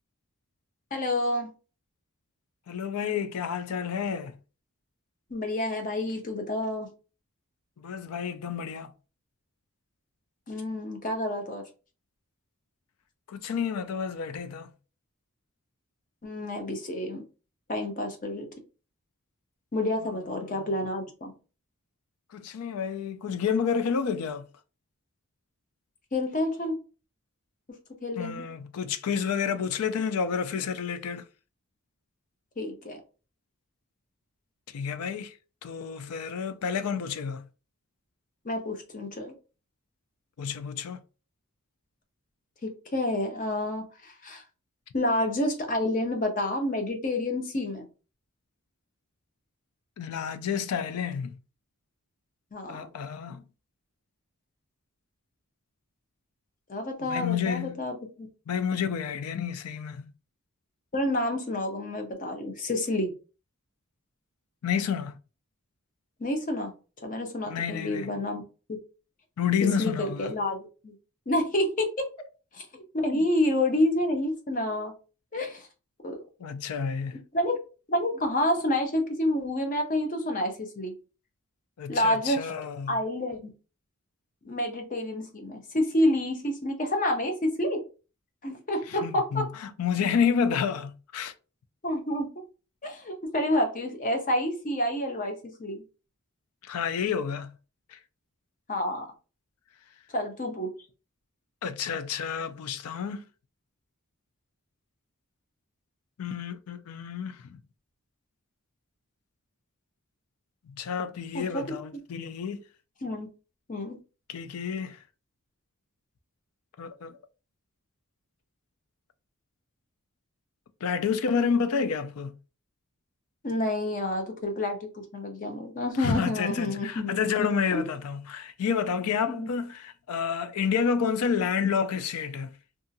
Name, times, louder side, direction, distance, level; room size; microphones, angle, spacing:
voice 1, 0.9-1.5 5.3-6.9 10.5-11.6 16.2-17.2 17.7-18.5 19.7-21.3 26.1-26.8 28.0-28.5 32.6-33.0 38.4-39.3 42.6-44.4 44.9-47.9 52.5-52.9 56.7-58.3 60.9-63.1 66.2-66.7 67.0-68.4 69.8-69.9 70.2-70.9 71.3-72.1 72.5-74.9 75.3-75.7 76.0-76.2 77.3-77.6 77.9-80.9 81.9-82.5 82.9-83.5 84.4-87.8 88.4-89.5 91.8-92.3 92.8-95.8 98.7-99.1 100.1-100.7 111.3-111.6 113.0-113.3 113.7-114.0 123.4-127.9 129.3-129.5, left 1 dB, 35° left, 0.7 m, -29 dB
voice 2, 2.7-4.4 7.8-8.9 13.3-14.7 20.4-20.7 22.3-24.5 28.2-31.3 34.7-37.5 40.4-41.0 50.0-51.4 52.7-53.4 57.0-57.8 58.5-60.1 64.6-65.2 67.5-68.1 69.4-70.3 73.1-73.2 76.4-77.2 81.8-82.9 88.9-91.3 96.6-97.5 97.9-98.0 101.6-103.2 106.2-107.6 110.7-112.6 114.3-115.0 116.8-117.2 120.8-122.4 126.0-132.5, left 6 dB, 85° left, 0.4 m, -30 dB
2.7 x 2.4 x 2.6 m
head